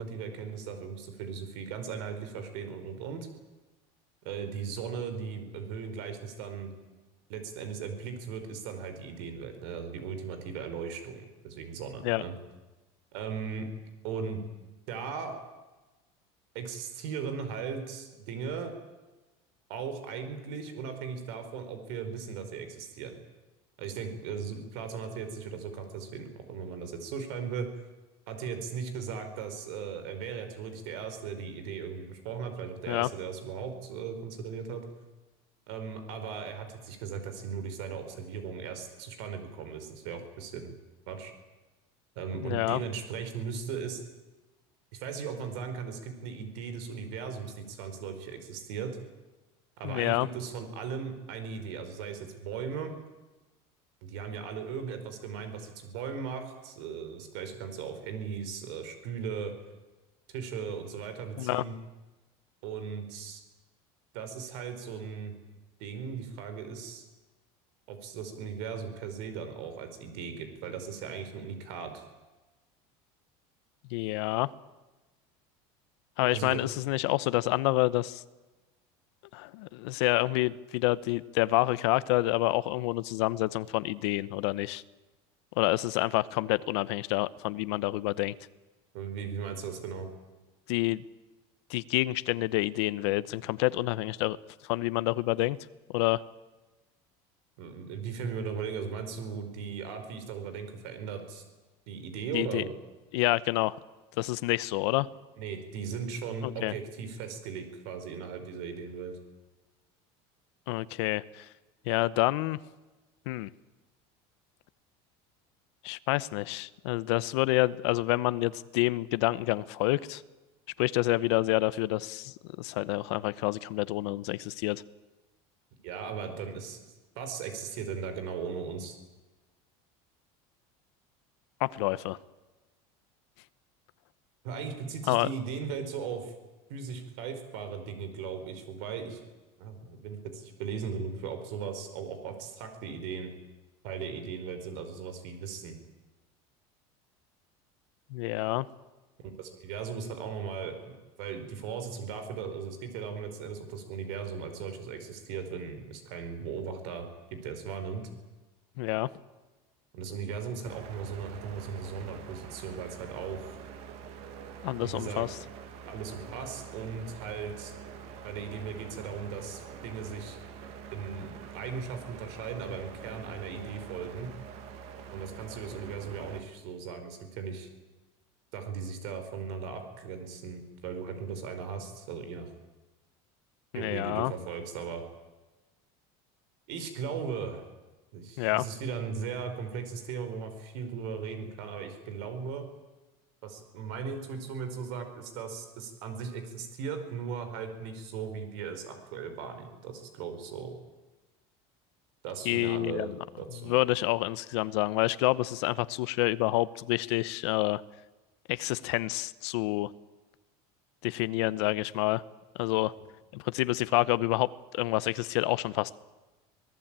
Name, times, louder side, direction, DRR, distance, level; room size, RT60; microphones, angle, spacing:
voice 1, 0.0-3.3 4.2-6.7 7.3-12.3 13.1-13.7 14.0-14.4 14.9-15.3 16.5-18.7 19.7-23.2 23.8-27.7 28.3-34.8 35.7-40.7 41.1-41.3 42.1-44.0 44.9-49.0 49.8-52.9 54.0-59.5 60.3-61.7 62.6-63.4 64.1-65.3 65.8-67.0 67.9-72.0 76.3-76.6 88.9-90.1 97.6-101.4 101.9-102.7 105.4-109.2 125.8-129.0 134.4-136.3 136.7-139.2 139.6-143.3 143.8-145.8 149.2-158.0 159.9-163.6 164.8-165.3 165.8-167.7 168.2-170.4 170.9-174.3 175.1-177.7 178.5-182.5 183.7-185.0 186.7-187.6 188.1-192.6 193.4-200.7 202.2-203.1 203.4-203.7, right 6 dB, 70° right, 8 dB, 4.8 m, -38 dB
voice 2, 42.4-42.8 49.8-50.3 61.4-61.6 73.9-74.5 76.2-78.2 79.3-84.8 85.6-88.3 90.7-91.0 91.7-94.4 94.6-95.6 95.9-96.2 102.3-102.6 103.1-103.8 104.2-105.1 106.4-106.7 110.7-111.5 111.9-112.6 113.3-113.5 115.8-120.2 120.8-124.8 131.6-132.2 135.1-135.3 148.1-148.7 158.8-159.1 164.6-165.4 183.7-184.3 188.4-188.6 202.4-203.2 203.6-207.8 208.5-209.9 211.0-212.2 212.6-212.9 213.3-214.5 214.7-216.0, left 19 dB, 80° left, 17 dB, 0.9 m, -28 dB
sound 1, 160.6-176.4, right 7 dB, 45° right, 2.2 m, -45 dB
26.0 x 18.5 x 9.0 m, 1.2 s
cardioid pair, 175°, 14 cm